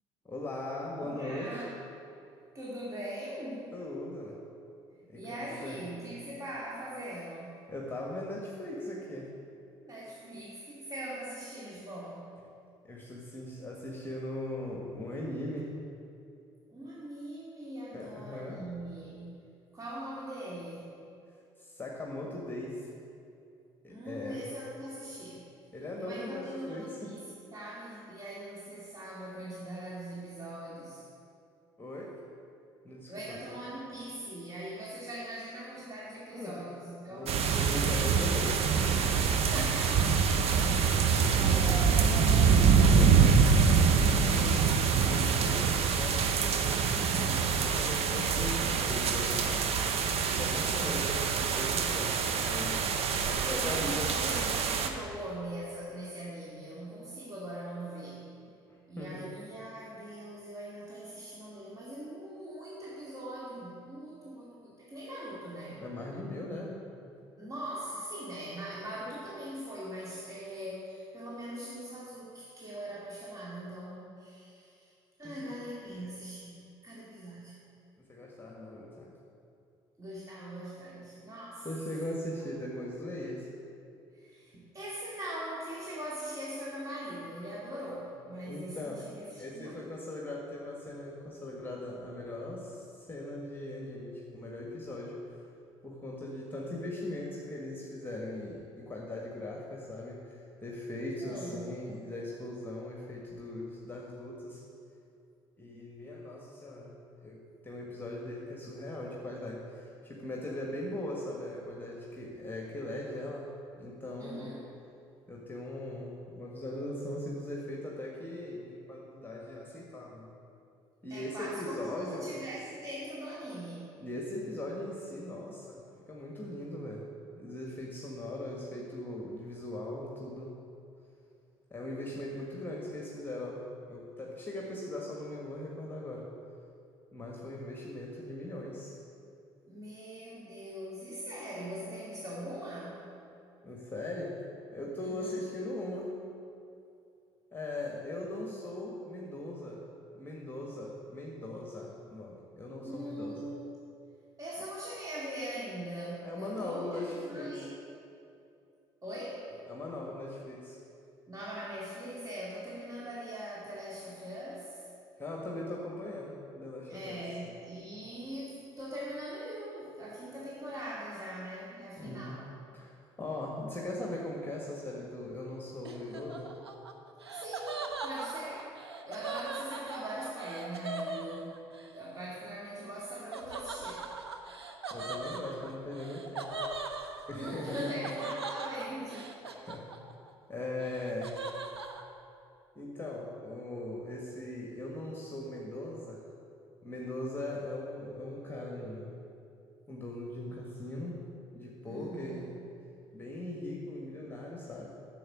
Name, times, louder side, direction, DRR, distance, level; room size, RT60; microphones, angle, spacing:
voice 1, 0.3-1.7 3.7-4.4 5.1-5.8 7.7-9.3 12.8-15.7 17.9-18.6 21.6-22.9 23.8-24.4 25.7-27.1 31.8-32.2 32.8-33.4 36.3-36.6 37.1-39.3 39.6-39.7 40.9-43.3 43.8-44.0 45.1-49.7 49.9-54.5 58.7-59.3 65.7-66.8 75.2-75.6 78.0-79.1 81.6-83.5 88.4-89.1 89.4-95.2 95.8-104.6 105.6-114.5 115.3-120.3 121.0-122.3 124.0-125.8 126.1-127.1 127.4-130.5 131.7-136.3 137.1-139.0 143.6-144.4 144.7-146.2 147.5-149.8 150.2-153.4 156.2-157.6 159.7-160.8 165.2-167.3 172.0-172.4 172.7-176.5 184.9-186.7 187.3-187.9 189.5-189.9 190.5-191.4 192.8-196.2 196.8-199.1 199.9-201.2 201.5-202.5 203.1-204.9, left 1 dB, 15° left, -2 dB, 1.8 m, -40 dB
voice 2, 0.9-1.7 2.5-3.7 5.1-7.6 9.8-12.4 16.7-19.4 19.7-20.9 23.9-25.5 26.0-31.0 33.1-37.5 39.2-40.2 40.7-44.9 50.6-51.1 53.2-58.3 58.9-65.8 67.4-74.9 75.2-77.6 80.0-81.7 84.1-89.8 101.2-101.7 114.2-114.6 121.1-124.0 139.7-143.1 145.0-145.4 152.8-153.7 154.4-157.8 159.0-159.6 161.3-164.8 166.9-172.5 177.3-178.7 179.0-181.6 181.9-184.1 187.3-189.4 201.8-202.5, right 1 dB, 25° right, -6 dB, 2.3 m, -41 dB
thunder long tail, 37.3-54.9, right 6 dB, 50° right, 1.0 m, -25 dB
Laughter, 175.8-181.9 183.3-190.3 190.6-192.0, right 3 dB, 85° right, 0.6 m, -40 dB
9.1 x 7.2 x 7.4 m, 2.6 s
figure-of-eight pair, 55°, 13 cm